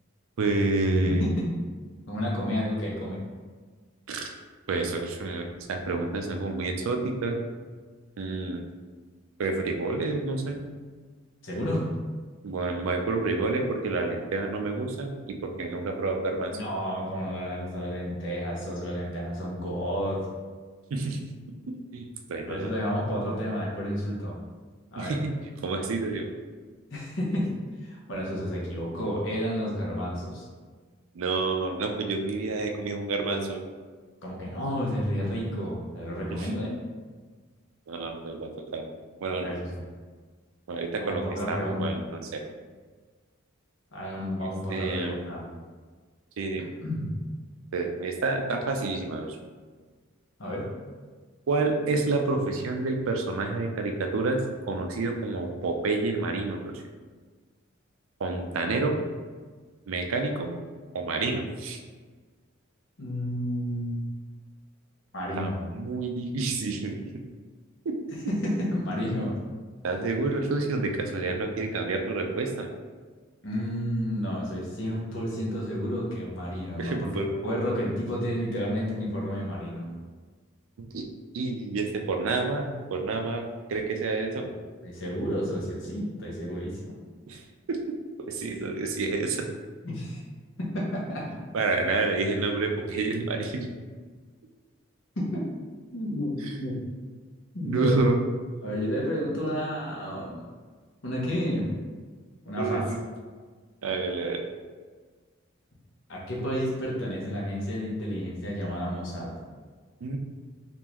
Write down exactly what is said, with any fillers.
Pues, Como una comida que come. pues, ocho, esas preguntas son como muy exóticas. Mm, pues frijoles, no sé. ¿Seguro? Bueno, voy por frijoles porque las lentejas no me gustan y porque nunca he probado garbanzo. No, como las lentejas, esas lentejas son God. Pero eso lo Bueno, dejamos para otro tema, después de insulto. A ver. ¿cómo así? Bueno, eso se equivocó. Eran los garbanzos. No, no, pues yo en mi vida he comido un garbanzo. Como que no, es de rico. Te lo recomiendo, ¿eh? No, no va a tocar. Bueno, no. Pues, Bueno, ahorita con vamos lo que por otra estamos, pregunta. bueno, no sé. A ver, vamos por otra Este, pregunta. sí, te- esta está facilísima, Luz. A ver. ¿Cuál es la profesión del personaje de caricaturas conocido como Popeye el Marino, Luz? ¿Fontanero, mecánico o marino? Mm, Está Marino. muy difícil. Marino. ¿Estás seguro, socio? De casualidad no quiere cambiar tu respuesta. Mm, no, soy cien por ciento seguro que marino, ¿no? Porque Por- recuerdo que el tipo tiene literalmente un uniforme de marino. Y, y, y este, por nada más, por nada más, ¿cree que sea eso? Estoy seguro, socio, sí, estoy segurísimo. Pues sí, socio, sí es eso. Para nada, es el nombre de Popeye el Marino. Bueno, No. a ver, yo le pregunto una... ¿Una qué? Una fácil. Hágale, ¿A qué país pertenece la agencia de inteligencia llamada Mossad? hágale.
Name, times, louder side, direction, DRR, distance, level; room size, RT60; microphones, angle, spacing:
voice 1, 0.4-1.3 4.1-4.3 4.7-7.4 8.2-8.6 9.4-10.6 12.4-16.5 20.9-21.2 21.7-22.7 25.0-25.3 25.6-26.3 31.2-33.6 36.3-36.5 37.9-38.8 39.2-39.5 40.7-42.4 44.7-45.3 46.4-46.6 47.7-49.4 51.5-54.4 54.7-56.7 58.2-59.0 59.9-60.5 60.9-61.8 65.4-67.0 67.9-68.0 69.8-72.7 76.8-77.3 80.9-81.1 81.3-84.5 87.3-87.4 87.7-89.5 91.5-93.7 96.4-96.6 97.6-98.2 102.6-103.0 103.8-104.4 110.0-110.2, right 3 dB, 85° right, 4 dB, 0.4 m, -29 dB
voice 2, 1.1-1.5 2.1-3.2 11.4-11.9 16.5-20.3 22.5-24.4 24.9-25.2 26.9-27.5 27.8-30.5 34.2-36.7 39.4-39.8 41.0-41.8 43.9-45.4 46.8-47.1 50.4-50.7 63.0-64.0 65.1-65.6 68.1-69.3 73.4-77.1 77.4-79.9 84.4-84.5 84.8-86.9 89.8-90.2 90.6-91.3 95.2-95.5 95.9-96.8 97.5-98.1 98.6-100.5 101.0-101.7 102.4-102.9 106.1-109.3, equal, 65° left, -4 dB, 0.9 m, -31 dB
3.6 x 2.5 x 3.0 m, 1.5 s
head